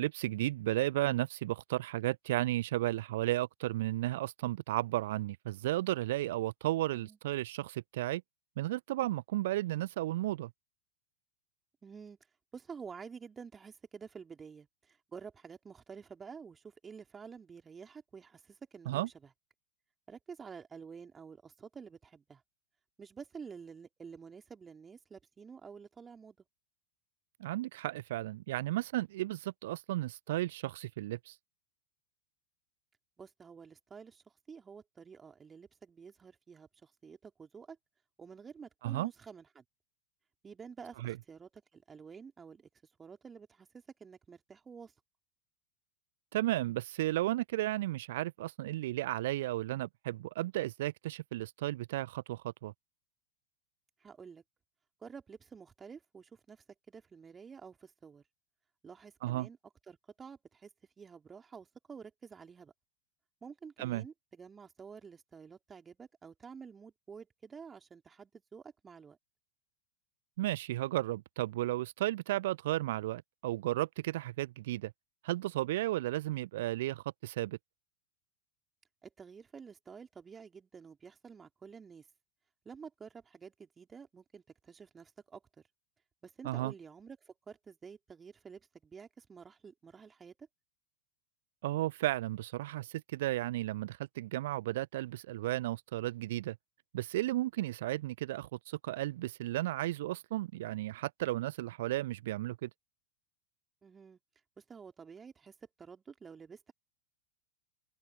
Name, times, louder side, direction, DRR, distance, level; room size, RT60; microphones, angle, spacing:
voice 1, 0.0-8.2 8.6-10.5 18.9-19.1 27.4-31.3 38.8-39.1 41.0-41.2 46.3-52.7 59.2-59.5 63.8-64.0 70.4-74.9 75.2-77.6 86.4-86.7 91.6-96.6 96.9-102.7, right 16 dB, 55° right, 1.1 m, -34 dB
voice 2, 11.8-12.2 12.5-19.3 20.1-22.4 23.0-26.4 33.2-37.8 38.2-39.6 40.4-42.7 43.0-44.9 54.0-54.4 55.0-58.2 58.8-59.6 59.9-60.7 61.0-62.7 63.4-69.2 79.0-82.0 82.7-85.4 86.2-90.3 103.8-104.2 104.7-106.7, right 6 dB, 20° right, 3.8 m, -50 dB
open air
figure-of-eight pair, 90°, 0 cm